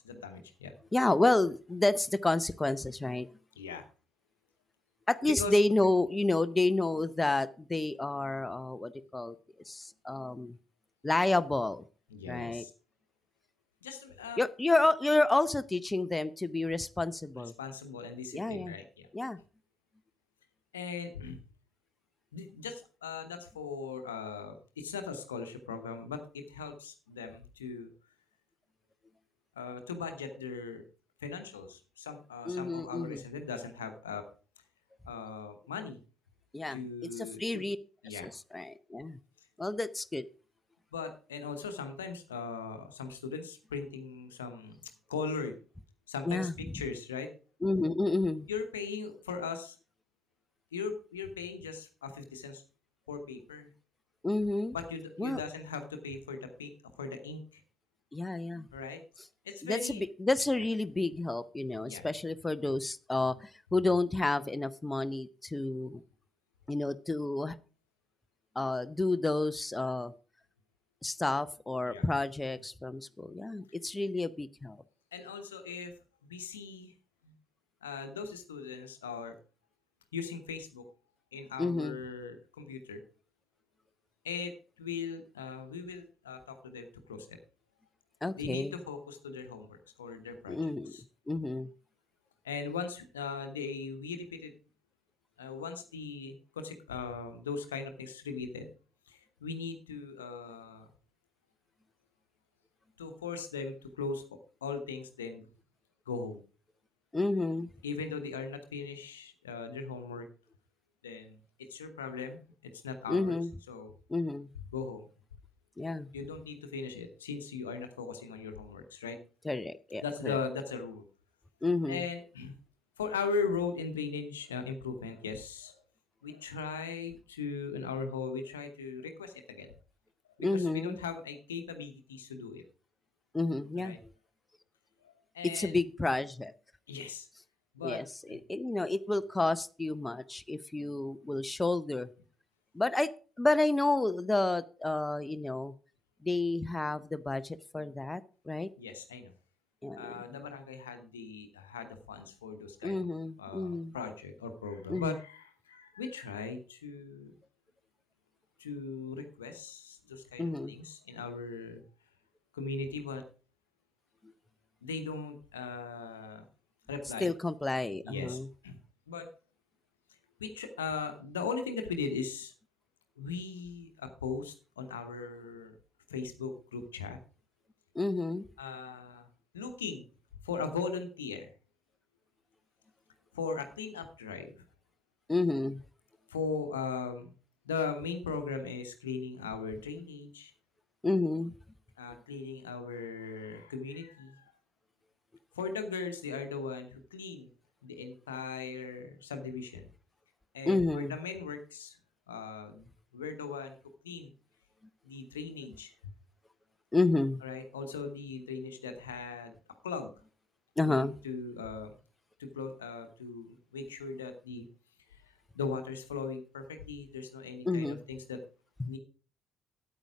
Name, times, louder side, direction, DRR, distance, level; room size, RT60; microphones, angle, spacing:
voice 1, 0.2-0.7 3.6-3.8 5.3-5.6 12.1-12.7 13.8-14.4 17.4-19.1 20.7-21.4 22.3-27.9 29.6-30.8 31.2-34.3 35.1-36.0 36.7-37.6 38.0-38.3 40.9-45.6 46.1-47.3 48.5-49.8 50.7-52.6 53.1-53.7 54.7-56.7 57.0-57.4 58.7-59.0 59.4-60.0 61.8-62.1 62.6-62.7 71.9-72.0 75.1-75.9 76.3-76.9 77.2-77.3 77.8-79.3 80.1-80.9 81.3-83.0 84.2-87.4 88.3-90.6 90.9-91.0 92.4-94.5 95.4-98.7 99.1-100.9 103.0-105.5 106.1-106.4 107.8-110.3 111.0-111.4 111.7-113.4 113.7-113.9 114.7-115.1 116.1-119.2 120.0-121.0 121.9-122.5 123.0-125.8 126.2-129.7 130.4-132.6 133.8-134.0 135.3-135.8 136.9-137.3 137.7-138.0 138.3-138.4 148.8-149.3 150.0-153.1 153.4-157.3 158.6-161.8 162.5-163.2 164.8-166.4 166.9-167.3 168.0-168.8 169.1-169.3 170.4-172.5 173.2-175.7 176.1-177.2 178.6-179.3 179.5-180.1 180.4-181.5 183.3-184.6 186.3-187.3 187.6-190.5 192.0-194.5 195.5-197.5 197.8-199.9 200.5-202.0 202.3-203.8 204.0-204.3 205.0-206.1 207.4-209.6 209.8-210.1 210.8-211.9 212.4-214.7 215.1-215.2 215.5-218.4 218.9-219.0, left 5 dB, 85° left, 8 dB, 0.9 m, -39 dB
voice 2, 0.9-3.3 5.1-9.4 9.7-10.6 11.0-11.8 12.3-12.6 14.4-17.5 18.3-18.8 19.1-19.4 32.5-33.2 36.5-36.8 37.2-37.8 38.1-39.2 39.6-40.3 46.3-46.5 47.6-48.5 54.2-54.8 55.2-55.4 58.1-58.7 59.6-66.0 66.7-67.6 68.6-70.1 71.0-74.8 81.6-82.0 88.2-88.8 90.5-90.9 91.3-91.7 107.1-107.7 113.1-113.5 114.1-114.5 115.8-116.1 119.4-120.4 121.6-122.0 130.4-131.0 133.3-134.1 135.5-136.5 137.8-142.1 142.7-143.1 143.4-145.7 146.2-148.2 148.5-148.7 149.8-150.2 152.8-153.9 154.9-155.1 160.4-160.8 167.2-168.5 177.9-178.5 185.3-185.8 191.0-191.5 200.7-201.1 206.9-207.4 210.8-211.2 217.7-218.0 218.8-219.0, left 2 dB, 20° left, 14 dB, 0.6 m, -30 dB
8.9 x 8.7 x 4.8 m, 0.37 s
figure-of-eight pair, 45°, 0 cm